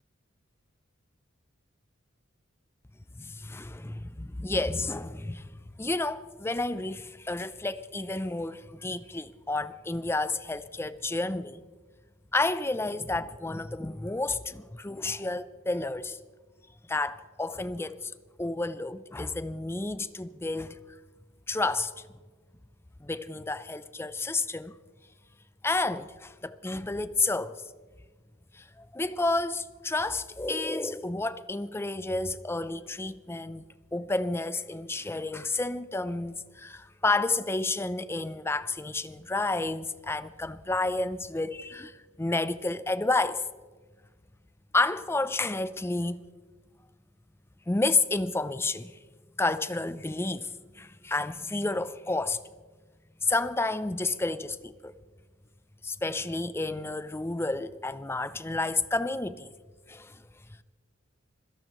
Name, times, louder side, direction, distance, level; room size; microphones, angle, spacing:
voice 1, 3.2-11.6 12.3-16.2 16.9-18.1 18.4-20.8 21.5-22.0 23.0-24.8 25.6-27.5 28.5-43.5 44.7-46.2 47.7-49.0 49.4-52.4 53.2-55.0 55.8-59.5 59.9-60.2, left 2 dB, 10° left, 0.5 m, -30 dB
26.0 x 17.0 x 3.1 m
head